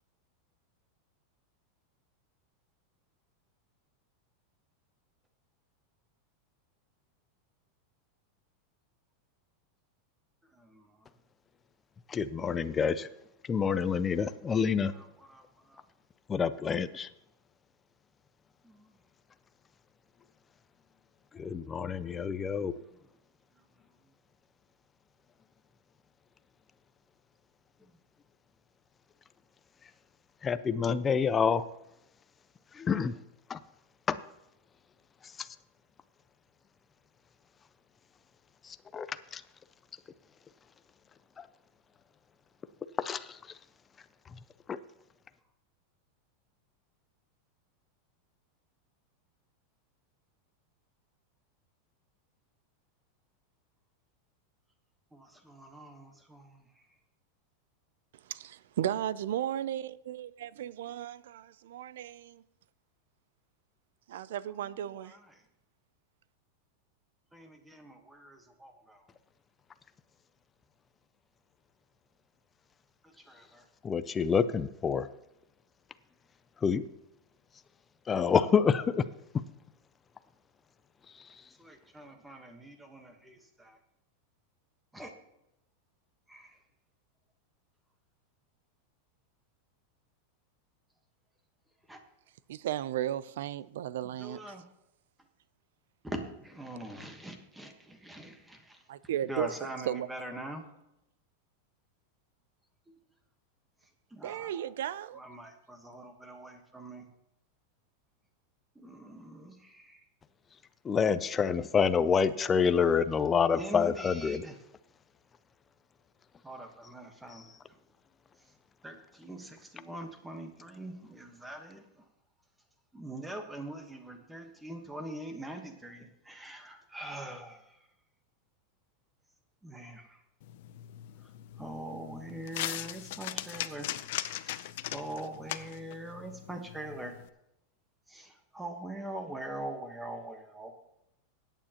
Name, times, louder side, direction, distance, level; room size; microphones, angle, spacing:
voice 1, 10.5-11.1 14.9-15.8 18.6-18.9 27.8-27.9 55.1-56.7 64.8-65.4 67.3-69.0 73.3-73.6 81.6-83.8 84.9-85.1 86.3-86.6 91.9-92.0 94.0-94.6 96.0-98.8 99.3-100.6 104.1-104.7 105.1-107.0 108.7-110.0 113.5-114.5 116.4-117.8 118.8-122.0 122.9-127.8 129.6-130.2 131.2-131.3 131.6-133.9 134.4-134.7 134.9-137.2 138.1-140.7, right 1 dB, 5° right, 1.2 m, -43 dB
voice 2, 12.1-13.1 13.4-14.9 16.3-17.1 21.3-22.7 30.4-31.6 32.7-33.2 33.5-33.6 34.1-34.2 35.2-35.5 38.6-39.4 41.4-41.5 43.0-43.5 44.7-44.8 73.8-75.1 76.6-76.8 78.1-79.1 81.1-81.4 110.8-114.5 117.3-117.4, left 6 dB, 15° left, 0.4 m, -28 dB
voice 3, 58.3-62.4 64.1-65.1 92.5-94.5 98.9-100.1 104.2-105.2, right 11 dB, 80° right, 0.4 m, -35 dB
sound 1, 130.4-137.3, left 14 dB, 65° left, 0.5 m, -40 dB
21.0 x 8.9 x 2.9 m
supercardioid pair, 160°, 0 cm